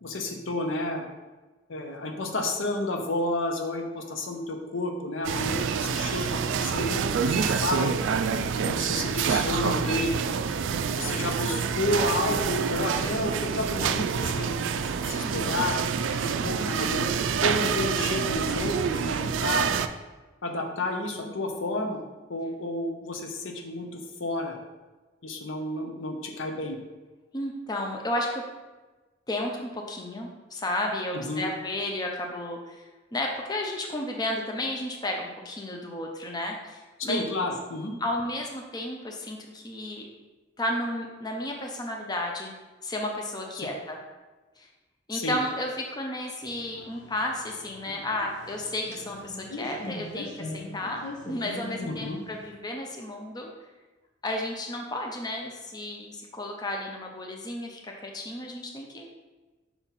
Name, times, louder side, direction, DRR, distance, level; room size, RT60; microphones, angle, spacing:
voice 1, 0.0-1.0 1.7-8.0 8.7-10.1 10.9-14.5 15.0-15.8 16.2-19.7 20.4-22.0 22.3-24.6 25.2-26.8 31.1-31.4 37.0-38.0 43.6-43.7 45.1-45.4 51.8-52.2, left 2 dB, 80° left, 3 dB, 0.8 m, -31 dB
sound 1, 5.2-19.9, right 6 dB, 70° right, 0.3 m, -27 dB
voice 2, 8.2-8.7 11.4-11.7 15.2-15.5 21.2-21.3 27.3-28.4 29.3-32.9 33.1-37.2 38.0-40.1 40.6-42.5 42.8-44.0 44.6-44.7 45.1-51.0 51.3-53.5 54.2-59.1, left 1 dB, 20° left, 1 dB, 0.7 m, -33 dB
sound 2, 46.4-52.5, left 2 dB, 60° left, 1.3 m, -41 dB
5.8 x 4.2 x 4.1 m, 1.2 s
head